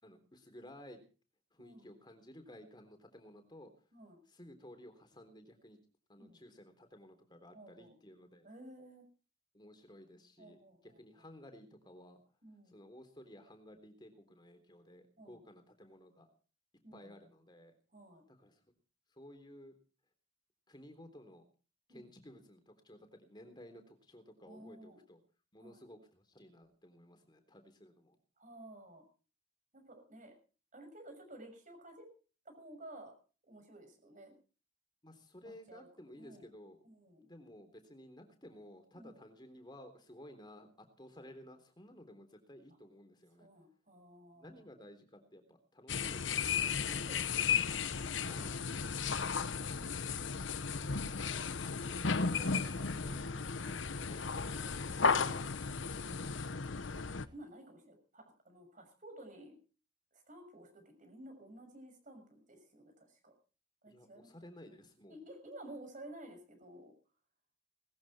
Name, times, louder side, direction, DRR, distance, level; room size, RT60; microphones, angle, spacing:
voice 1, 0.0-1.0 1.5-3.7 4.3-5.8 6.1-8.5 9.5-10.6 10.8-12.2 12.7-16.3 16.9-17.7 18.3-18.6 19.1-19.8 20.7-21.4 21.9-25.2 25.5-28.2 35.0-36.8 37.2-43.5 44.3-47.4 48.2-48.6 54.0-54.2 63.8-65.2, left 1 dB, 25° left, 7 dB, 3.6 m, -55 dB
voice 2, 1.6-1.9 3.9-4.2 6.2-6.4 7.5-7.9 8.4-9.1 10.4-11.2 12.4-12.8 15.2-15.4 16.8-17.2 17.9-18.2 21.9-22.1 24.5-25.0 25.6-25.8 28.4-29.1 29.7-30.3 30.7-32.1 32.4-33.1 33.5-34.3 35.4-35.9 36.1-36.5 36.8-37.3 38.9-39.2 43.4-44.7 46.8-48.4 49.4-50.1 51.6-53.3 54.3-55.5 56.9-59.6 60.1-63.3 63.8-64.3 65.1-66.9, right 1 dB, 40° right, 5 dB, 6.7 m, -54 dB
sound 1, 45.9-57.3, left 5 dB, 80° left, 1.0 m, -35 dB
19.5 x 14.5 x 4.4 m, 0.38 s
head